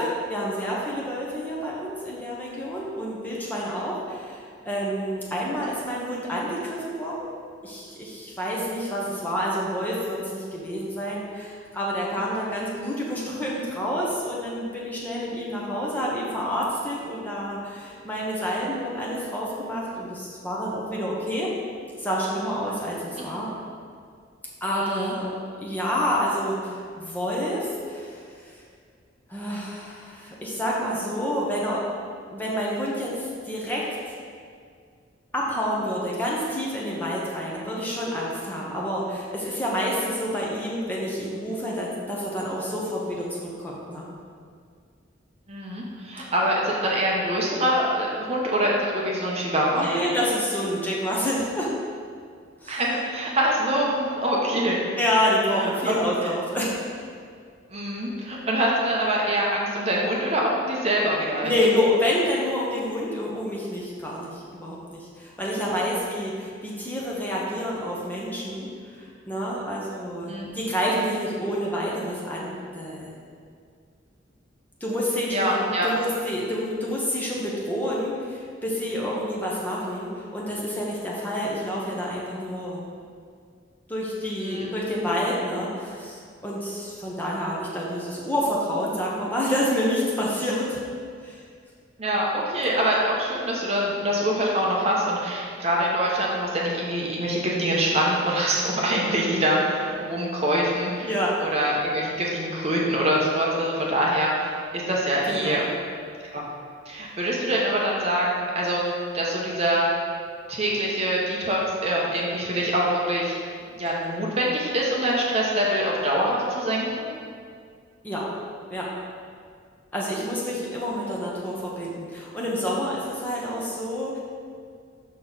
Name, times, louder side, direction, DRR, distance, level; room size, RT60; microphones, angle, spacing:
voice 1, 0.0-7.3 7.6-21.5 22.0-23.5 24.6-25.3 25.6-28.6 29.3-31.8 32.3-33.8 35.3-44.0 49.7-51.7 52.6-52.8 54.5-54.6 55.0-56.8 61.4-68.7 69.0-73.1 74.8-82.8 83.9-90.8 91.2-91.4 101.0-101.3 105.3-105.7 118.0-118.3 118.7-118.9 119.9-124.2, equal, 10° left, -5 dB, 0.9 m, -28 dB
voice 2, 24.7-25.1 45.5-49.9 52.7-54.8 55.6-56.0 57.7-61.5 70.3-70.5 75.3-75.9 84.4-84.7 92.0-101.1 101.4-105.6 106.3-106.4 106.9-109.8 110.5-113.4 113.7-117.1, right 1 dB, 35° right, -3 dB, 0.9 m, -24 dB
6.2 x 5.9 x 3.9 m, 2.2 s
head